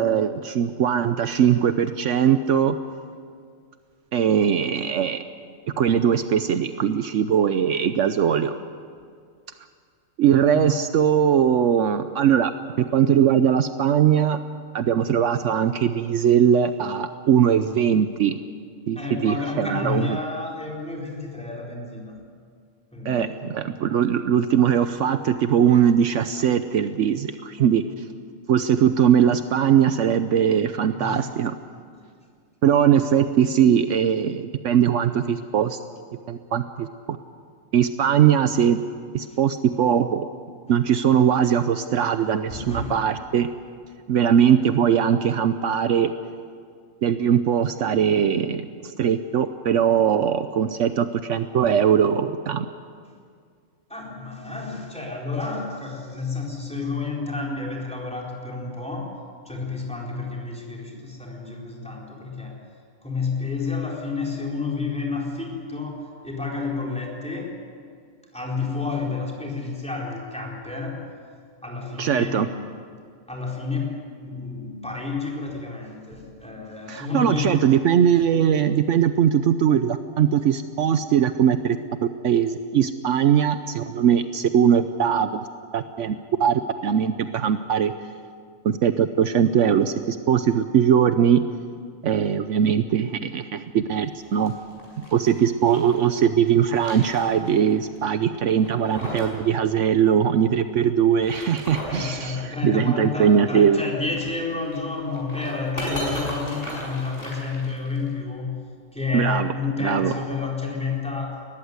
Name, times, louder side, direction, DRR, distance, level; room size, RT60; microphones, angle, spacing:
voice 1, 0.0-2.8 4.1-5.2 5.8-8.5 10.2-12.5 12.8-14.4 14.7-18.4 18.9-20.2 23.0-27.8 28.5-31.5 32.6-35.8 36.3-37.2 37.7-38.8 39.1-40.2 40.7-43.5 44.1-46.1 47.0-52.7 72.0-72.5 76.9-85.5 85.7-87.9 88.6-91.4 92.0-94.5 95.0-103.8 109.1-109.5 109.8-110.1, right 8 dB, 70° right, 10 dB, 1.0 m, -20 dB
voice 2, 18.9-22.2 22.9-23.4 31.0-31.3 39.3-39.4 42.5-43.0 53.9-59.2 59.5-62.6 63.0-67.6 68.3-71.0 71.6-72.6 73.3-77.6 101.9-108.6 108.9-111.5, left 4 dB, 5° left, -2 dB, 4.1 m, -30 dB
sound 1, 94.2-96.0 96.4-97.7 98.0-98.1 98.6-99.4 99.6-99.7 101.0-102.1 104.0-108.1, equal, 45° left, 6.0 m, -35 dB
20.0 x 14.5 x 9.5 m, 2.1 s
omnidirectional pair, 1.3 m